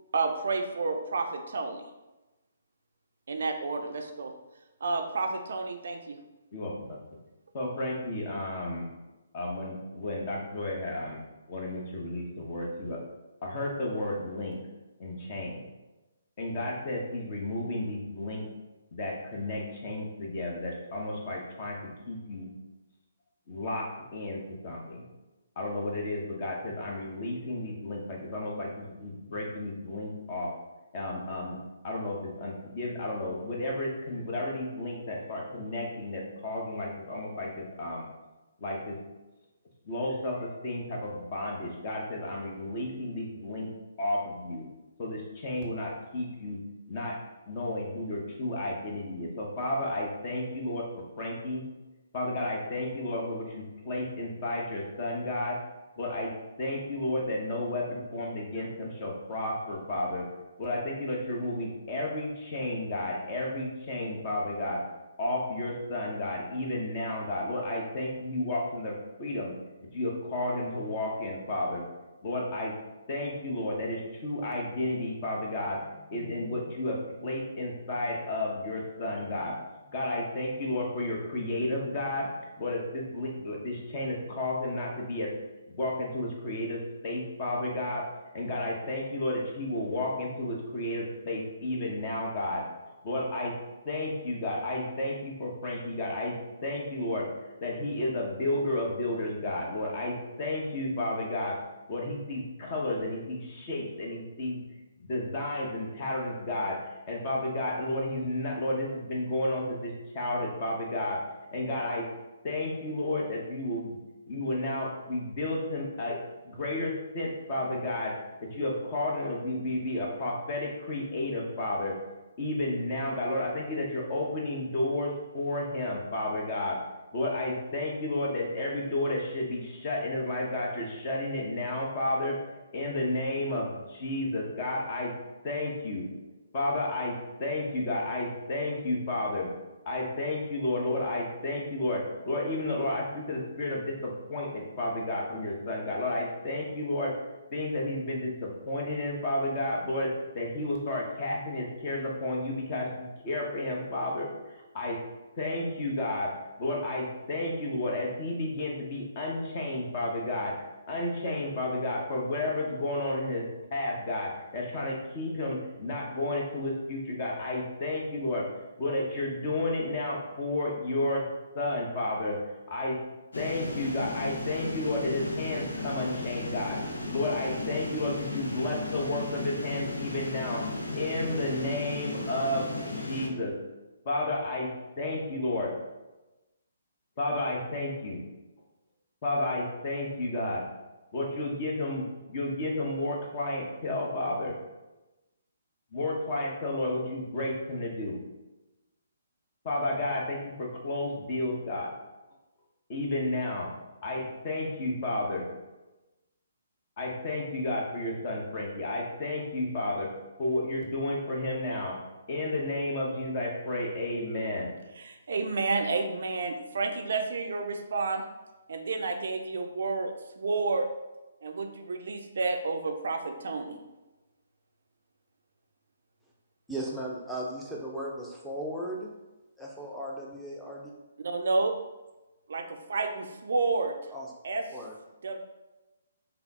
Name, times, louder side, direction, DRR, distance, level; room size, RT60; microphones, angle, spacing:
voice 1, 0.1-1.8 3.3-4.3 4.8-6.2 215.0-218.3 218.7-220.9 221.4-223.8 231.2-231.7 232.5-234.0 234.4-234.6 235.2-235.4, right 3 dB, 55° right, 4 dB, 0.4 m, -30 dB
voice 2, 6.5-7.0 7.5-8.9 9.3-11.2 11.5-13.0 13.4-14.6 15.0-15.6 16.4-18.5 18.9-21.8 22.1-22.5 23.5-25.0 25.6-30.5 30.9-38.1 38.6-39.0 39.9-43.7 44.0-44.7 45.0-46.6 46.9-47.2 47.5-51.7 52.1-55.6 56.0-56.3 56.6-60.3 60.6-64.8 65.2-69.5 69.9-71.8 72.2-72.7 73.1-79.6 79.9-82.3 82.6-85.3 85.7-92.7 93.0-93.6 93.8-97.3 97.6-101.6 101.9-104.6 105.0-111.2 111.5-112.1 112.4-114.0 114.3-121.9 122.4-126.8 127.1-132.4 132.7-135.2 135.4-136.1 136.5-139.5 139.8-147.2 147.5-155.0 155.3-163.4 163.7-168.5 168.8-171.3 171.5-172.4 172.7-173.0 173.3-176.8 177.1-180.7 180.9-183.5 184.0-185.7 187.2-188.2 189.2-190.6 191.1-194.6 195.9-198.2 199.6-201.9 202.9-203.7 204.0-205.5 207.0-210.1 210.4-212.0 212.3-214.7, left 1 dB, 35° left, -1 dB, 0.9 m, -32 dB
sound 1, 173.3-183.3, left 2 dB, 70° left, 0.6 m, -35 dB
voice 3, 226.7-229.1 229.6-230.9 234.1-234.3 234.7-235.0, right 1 dB, ahead, -4 dB, 0.6 m, -36 dB
5.5 x 2.0 x 3.5 m, 1.1 s
figure-of-eight pair, 130°, 0 cm